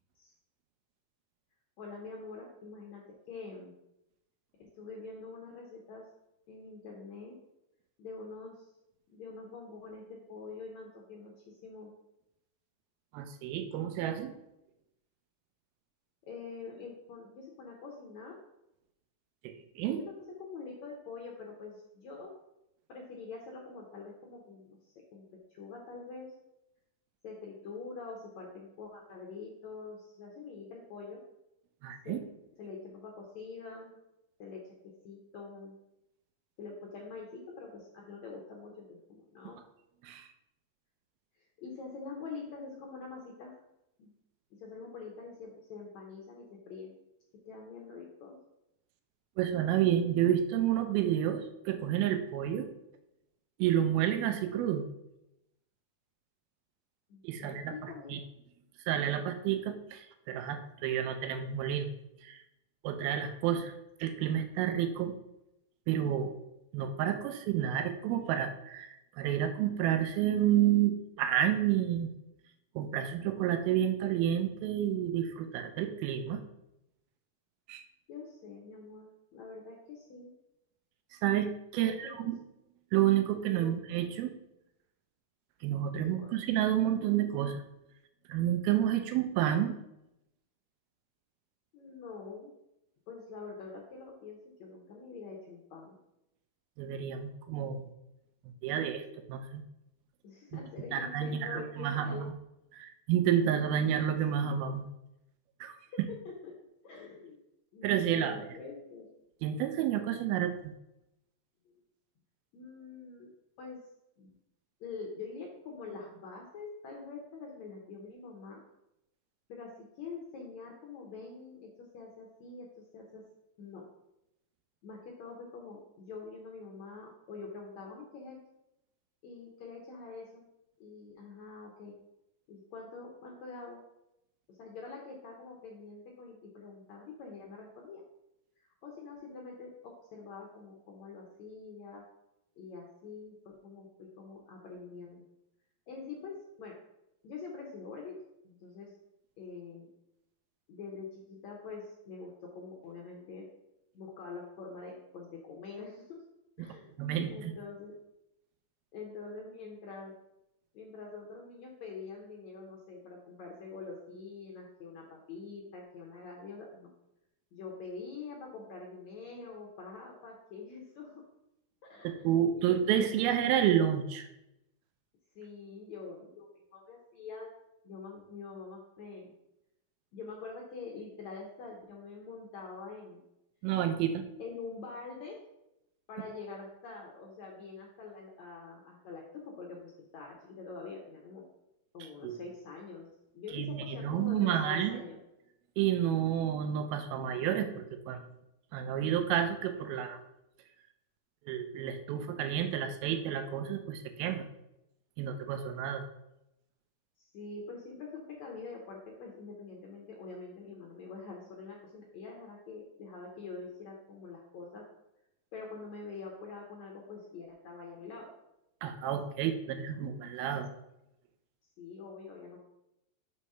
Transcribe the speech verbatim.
Hola, mi amor, imagínate que mm, estuve viendo unas recetas en internet de unos, de unos bombones de pollo y me antojé muchísimo. Así, ¿cómo se hace? Eh, el pollo se pone a cocinar, Sí. siento que hace como un lito de pollo, pero pues yo preferiría hacerlo como tal vez como con, no sé, con pechuga tal vez. Se tritura o se parte en cuadritos, se hace miguita el pollo, Vale. se, se le echa papa cocida, se le echa quesito, se le echa el maicito, pero pues a ti no te gusta mucho, entonces como no. Y se hacen las bolitas, se hace como una masita, y se hacen las bolitas y se, se empanizan y se fríen, y quedan bien ricos. Pues suena bien. Yo he visto en unos videos que cogen el pollo y lo muelen así crudo y sale la Sí, también. pastilla. Sale la pastica, pero ajá, tú y yo no tenemos molido. Otra de las cosas, el clima está rico, pero no para cocinar, es como para, para ir a comprarse un pan y comprarse un chocolate bien caliente y disfrutar del clima. Yo sé, mi amor, la verdad es que sí, ¿Sabes qué es pero lo, pues, lo único que no hemos hecho? Que nosotros hemos ¿cuál? cocinado un montón de cosas, pero nunca hemos hecho un pan. No, pues la verdad, ahora que lo pienso, yo nunca en mi vida he hecho un pan. Deberíamos como un día de estos, no sé, Hacer el intentar dañar intento a lo ver que qué más amamos, sale. intentar dañar lo que más amamos. Pero sí, No, la no puede ser. ¿quién te enseñó a cocinar a ti? Mm, pues l- yo diría que como las bases tal vez me las, me las dio mi mamá, pero así que enseñar como ven, esto se hace así, esto se hace así, no. Más que todo fue como yo viendo a mi mamá o yo preguntaba, mami, ¿qué es esto? ¿Y qué le echas a eso? Y, ajá, ok. ¿Y cuánto, cuánto de agua? O sea, yo era la que estaba como pendiente con- y preguntando y pues ella me respondía. O si no, simplemente observaba como cómo lo hacía y así fue como fui como aprendiendo. En sí, pues, bueno, yo siempre he sido gordita, entonces eh, desde chiquita pues me gustó como obviamente buscaba la forma de pues de comer. Obviamente. Entonces, entonces mientras mientras otros niños pedían dinero, no sé, para comprarse golosinas, que una papita, que una gaseosa, no. Yo pedía para comprar guineo, papa, queso. Tú, tú Y decías era el lunch. sí, yo, yo misma me hacía, yo ma- mi mamá me, yo me acuerdo que literal hasta yo me montaba en, Una banquita. en un balde para llegar hasta, o sea, bien hasta la, a- hasta la estufa, porque pues yo estaba chiquita todavía, tenía como, como unos seis años. Yo Que empecé a cocinar menos como desde los seis mal años. y no, no pasó a mayores, porque cuando han habido casos que por la, la estufa caliente, el aceite, la cosa, pues se quema y no te pasó nada. Sí, pues siempre fui precavida y aparte, pues independientemente, obviamente mi mamá no me iba a dejar sola en la cocina, ella dejara que, dejaba que yo hiciera como las cosas, pero cuando me veía apurada con algo, pues ella estaba ahí a mi lado. Ah, ok, tú tenés a tu mamá al lado. Sí, obvio, ella no.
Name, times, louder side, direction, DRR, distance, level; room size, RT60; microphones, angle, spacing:
voice 1, 1.8-3.7 4.6-6.1 6.5-7.4 8.0-8.7 9.1-11.9 16.2-18.4 19.9-22.3 22.9-26.3 27.2-31.2 32.0-32.2 32.6-33.9 34.4-35.7 36.6-39.6 41.4-43.6 44.0-44.1 44.5-46.9 47.4-48.4 57.1-58.2 78.1-80.3 81.8-82.3 83.5-83.8 86.2-86.3 91.7-92.5 93.1-96.0 100.2-102.3 105.8-106.2 106.4-106.5 106.8-107.4 107.7-109.1 112.5-113.3 113.6-113.8 114.2-114.3 114.8-118.6 119.5-123.2 123.6-123.9 124.8-128.4 129.2-130.4 130.8-132.0 132.5-133.8 134.5-138.0 138.6-142.0 142.6-145.2 145.9-146.8 147.2-148.2 148.4-148.9 149.4-149.9 150.7-153.5 153.9-156.2 156.6-156.9 157.3-157.9 158.9-160.1 160.7-166.9 167.5-171.2 171.8-172.3 172.6-173.3 175.3-177.5 177.8-179.3 180.1-183.2 184.4-185.4 186.1-191.4 191.9-195.2 207.2-214.8 215.5-218.3 219.4-219.7 221.8-222.6, left 4 dB, 75° left, -1 dB, 1.7 m, -45 dB
voice 2, 13.1-14.3 19.4-20.0 31.8-32.2 40.0-40.3 49.4-52.7 53.6-54.9 57.2-58.2 58.9-61.9 62.2-62.4 62.8-63.7 64.0-65.1 65.9-66.3 66.7-68.9 69.2-72.1 72.8-76.4 77.7-77.8 81.2-82.4 82.9-84.3 85.6-87.6 88.3-89.7 96.8-97.9 98.6-99.0 99.3-99.6 100.9-102.3 102.7-104.8 105.6-105.7 107.8-108.5 109.4-110.7 157.0-157.5 172.0-174.3 183.6-184.2 192.2-192.4 193.5-195.0 195.8-198.2 198.7-200.2 201.5-204.4 205.2-206.1 218.8-220.7, right 10 dB, 80° right, 8 dB, 2.4 m, -30 dB
5.5 x 5.0 x 5.4 m, 0.87 s
omnidirectional pair, 4.4 m